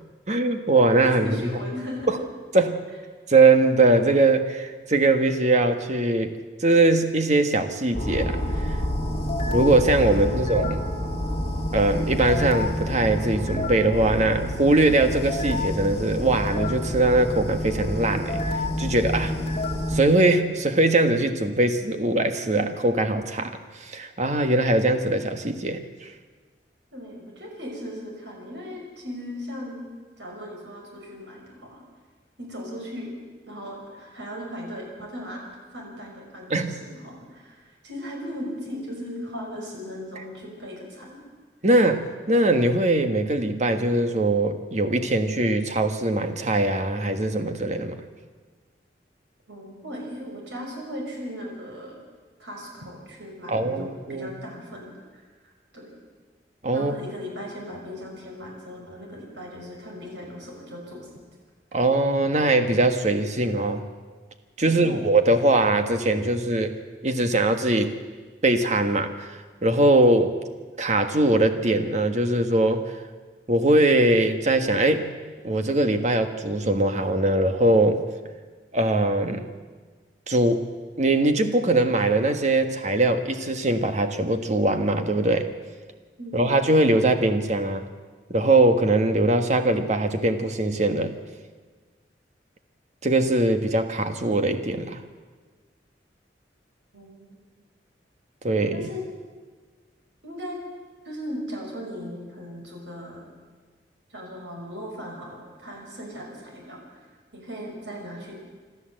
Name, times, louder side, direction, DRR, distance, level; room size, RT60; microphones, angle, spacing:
voice 1, 0.3-1.6 2.1-2.2 2.5-2.8 3.3-6.3 6.6-8.8 9.5-10.8 11.7-18.4 18.8-19.4 19.9-25.8 36.5-36.7 41.6-48.0 53.5-54.3 56.6-57.0 61.7-63.8 64.6-66.7 67.0-67.9 68.4-70.3 70.8-72.8 73.5-75.0 75.4-78.0 78.7-79.5 80.3-80.7 81.0-85.5 86.3-87.8 88.3-91.1 93.0-95.0 98.4-98.9, right 2 dB, 40° right, 7 dB, 1.5 m, -21 dB
voice 2, 1.2-2.2 10.1-10.4 26.9-29.8 30.2-31.8 32.4-33.1 33.5-35.4 35.7-41.2 49.5-52.0 52.4-55.9 56.7-61.1 64.6-65.1 86.2-86.3 96.9-97.4 98.7-99.0 100.2-100.6 101.0-103.3 104.1-107.1 107.3-108.3, equal, 85° right, 0 dB, 6.0 m, -38 dB
sound 1, 7.9-20.0, left 1 dB, 35° left, 2.8 m, -28 dB
26.5 x 13.0 x 7.8 m, 1.4 s
head